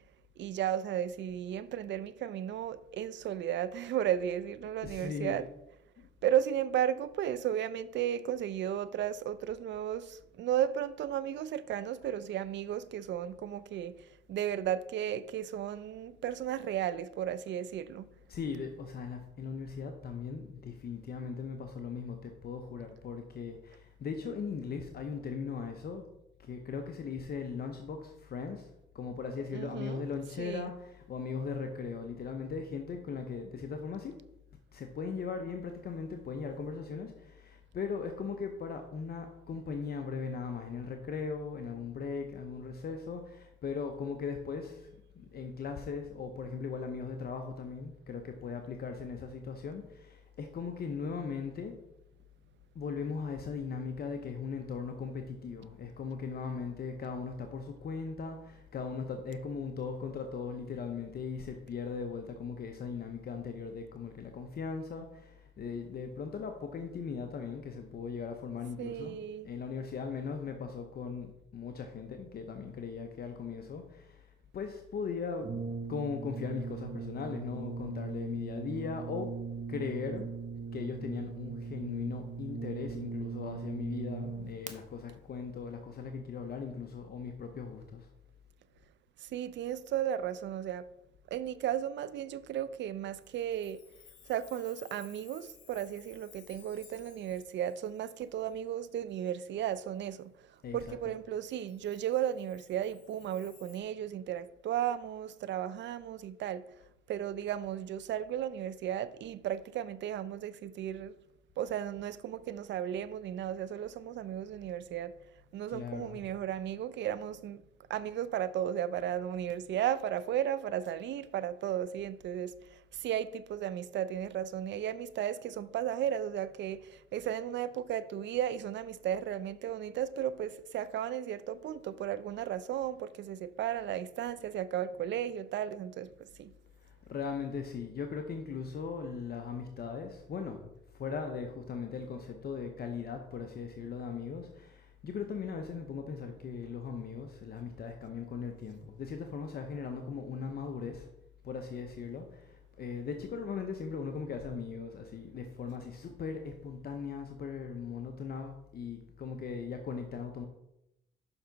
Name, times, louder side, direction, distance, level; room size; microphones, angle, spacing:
voice 1, 0.4-5.5 6.2-18.1 29.5-30.0 30.4-30.7 68.8-69.5 89.2-90.9 91.3-93.8 94.3-106.7 107.1-111.2 111.6-115.2 115.5-117.6 117.9-136.5, right 10 dB, 65° right, 0.4 m, -34 dB
voice 2, 4.8-5.4 6.0-6.1 18.3-26.0 26.4-28.7 28.9-34.2 34.7-44.9 45.1-51.8 52.7-69.2 69.4-74.3 74.5-75.6 75.9-79.3 79.7-80.3 80.7-88.1 100.6-101.1 115.7-116.2 136.8-151.1 151.4-160.4, left 5 dB, 50° left, 0.7 m, -39 dB
Brass instrument, 75.4-84.7, right 5 dB, 40° right, 0.9 m, -40 dB
Chime, 93.2-99.3 99.7-99.8 101.5-103.8, left 9 dB, 70° left, 1.2 m, -58 dB
7.0 x 5.6 x 3.9 m
cardioid pair, 90°, 20 cm